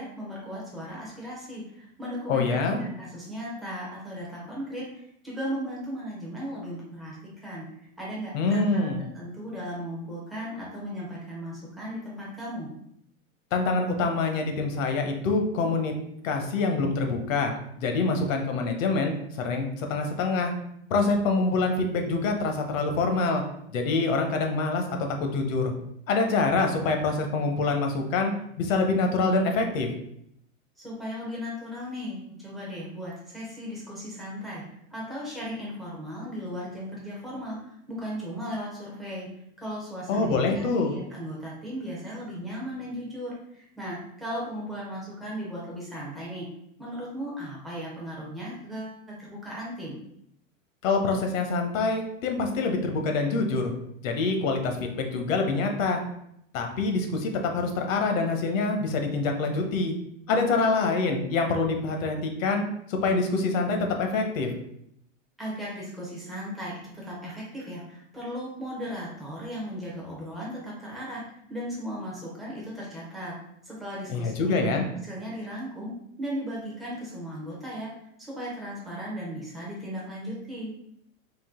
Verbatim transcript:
memperkuat suara aspirasi. Oh Mendokumentasikan ya? kasus nyata atau data konkret juga membantu manajemen lebih memperhatikan. Ada nggak tantangan Hmm. tertentu dalam mengumpulkan atau menyampaikan masukan di tempat kamu? Tantangan utamanya di tim saya itu komunikasi yang belum terbuka. Jadi masukan ke manajemen sering setengah-setengah. Proses pengumpulan feedback juga terasa terlalu formal. Jadi orang kadang malas atau takut jujur. Ada cara supaya proses pengumpulan masukan bisa lebih natural dan efektif? Supaya lebih natural nih, coba deh buat sesi diskusi santai atau sharing informal di luar jam kerja formal, bukan cuma lewat survei. Kalau Oh, suasananya boleh cair, tuh. anggota tim biasanya lebih nyaman dan jujur. Nah, kalau pengumpulan masukan dibuat lebih santai nih, menurutmu apa ya pengaruhnya ke keterbukaan tim? Kalau prosesnya santai, tim pasti lebih terbuka dan jujur. Jadi kualitas feedback juga lebih nyata. Tapi diskusi tetap harus terarah dan hasilnya bisa ditindaklanjuti. Ada cara lain yang perlu diperhatikan supaya diskusi santai tetap efektif. Agar diskusi santai itu tetap efektif ya, perlu moderator yang menjaga obrolan tetap terarah dan semua masukan itu tercatat. Setelah Iya juga diskusi, ya. hasilnya dirangkum dan dibagikan ke semua anggota ya, supaya transparan dan bisa ditindaklanjuti.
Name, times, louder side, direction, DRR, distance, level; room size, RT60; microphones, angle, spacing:
voice 1, 0.0-12.7 30.8-39.3 39.6-46.5 46.8-50.0 65.4-73.3 73.6-74.7 74.9-75.9 76.2-77.9 78.2-80.7, equal, ahead, -6 dB, 0.3 m, -36 dB
voice 2, 2.3-2.8 8.3-9.0 13.5-15.9 16.2-17.5 17.8-20.5 20.9-23.4 23.7-25.7 26.1-28.3 28.6-29.9 40.1-40.9 50.8-53.7 54.0-56.0 56.5-59.9 60.3-64.5 74.1-74.9, left 3 dB, 75° left, 4 dB, 0.9 m, -25 dB
3.8 x 2.5 x 3.6 m, 0.74 s
supercardioid pair, 155°, 40 cm